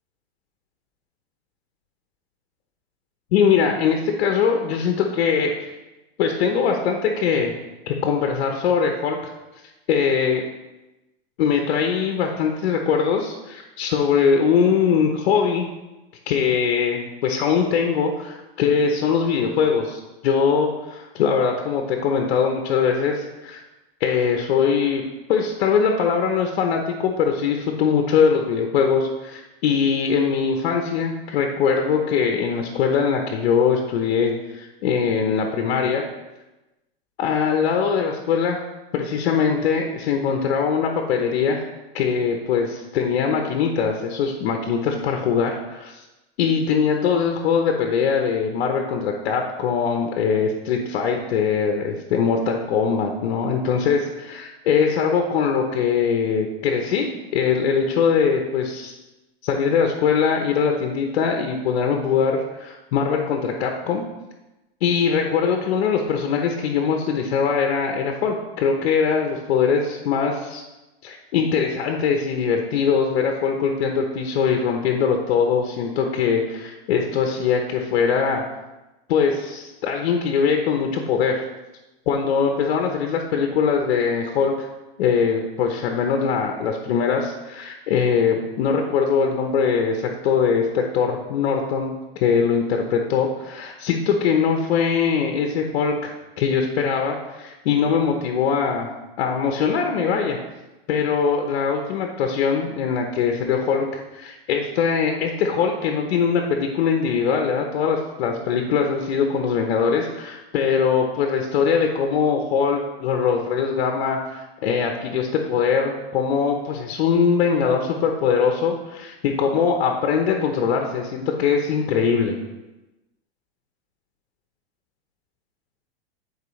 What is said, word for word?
Y mira, en este caso yo siento que pues tengo bastante que, que conversar sobre Hulk. Eh, Me trae bastantes recuerdos sobre un hobby que pues aún tengo, que son los videojuegos. Yo, la verdad, como te he comentado muchas veces, eh, soy, pues tal vez la palabra no es fanático, pero sí disfruto mucho de los videojuegos. Y en mi infancia recuerdo que en la escuela en la que yo estudié en la primaria, al lado de la escuela precisamente se encontraba una papelería que pues tenía maquinitas, esos maquinitas para jugar. Y tenía todos esos juegos de pelea de Marvel contra Capcom, eh, Street Fighter, este, Mortal Kombat, ¿no? Entonces, es algo con lo que crecí, el, el hecho de, pues, salir de la escuela, ir a la tiendita y ponerme a jugar Marvel contra Capcom. Y recuerdo que uno de los personajes que yo más utilizaba era, era Hulk. Creo que era de los poderes más interesantes y divertidos ver a Hulk golpeando el piso y rompiéndolo todo. Siento que esto hacía que fuera, pues, alguien que yo veía con mucho poder. Cuando empezaron a salir las películas de Hulk, eh, pues al menos la- las primeras, eh, no recuerdo el nombre exacto de este actor Norton que lo interpretó. Siento que no fue ese Hulk que yo esperaba y no me motivó a, a emocionarme, vaya. Pero la última actuación en la que salió Hulk, este, este Hulk que no tiene una película individual, ¿verdad? Todas las, las películas han sido con los Vengadores, pero pues la historia de cómo Hulk, los, los rayos gamma, eh, adquirió este poder, cómo pues es un Vengador súper poderoso y cómo aprende a controlarse, siento que es increíble.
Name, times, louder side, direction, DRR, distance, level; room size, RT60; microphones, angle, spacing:
voice 1, 3.3-5.7 6.2-7.5 7.9-9.2 9.9-10.4 11.4-15.6 16.3-23.6 24.0-25.0 25.3-36.0 37.2-38.6 38.9-41.6 41.9-46.0 46.4-58.9 59.4-64.0 64.8-70.6 71.0-78.4 79.1-81.4 82.1-84.7 85.0-96.0 96.4-98.9 99.2-100.4 100.9-122.4, left 6 dB, 65° left, 3 dB, 0.9 m, -22 dB
9.6 x 4.5 x 3.2 m, 1.0 s
supercardioid pair, 130°, 31 cm